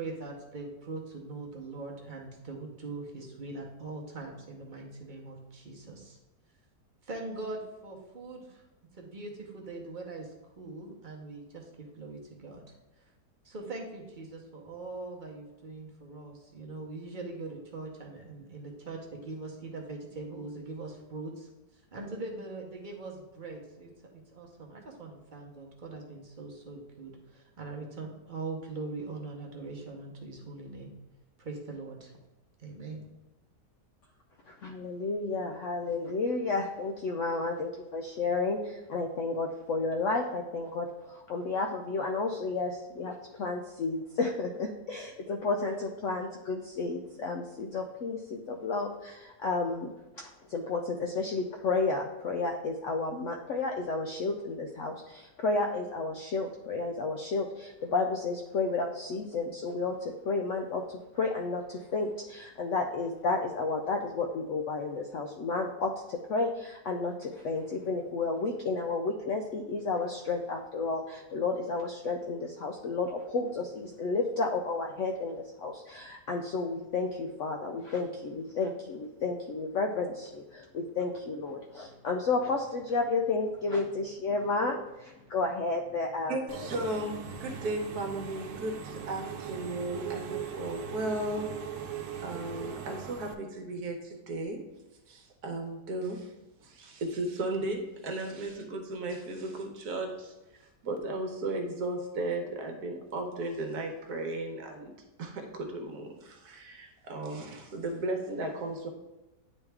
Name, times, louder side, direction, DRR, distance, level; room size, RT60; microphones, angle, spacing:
voice 1, 0.0-6.2 7.0-8.6 8.9-12.6 13.4-21.5 21.9-23.9 24.3-31.0 31.4-32.1 32.6-33.1, right 3 dB, 40° right, 0 dB, 0.8 m, -41 dB
voice 2, 34.5-86.4, left 3 dB, 70° left, 3 dB, 0.7 m, -32 dB
voice 3, 86.3-91.5 92.2-94.6 95.1-96.3 96.6-100.3 100.8-104.9 105.2-108.9, right 2 dB, 70° right, 3 dB, 1.4 m, -35 dB
Engine / Mechanisms, 86.5-93.3, right 8 dB, 85° right, 1.2 m, -40 dB
9.5 x 3.4 x 3.4 m, 1.0 s
omnidirectional pair, 1.8 m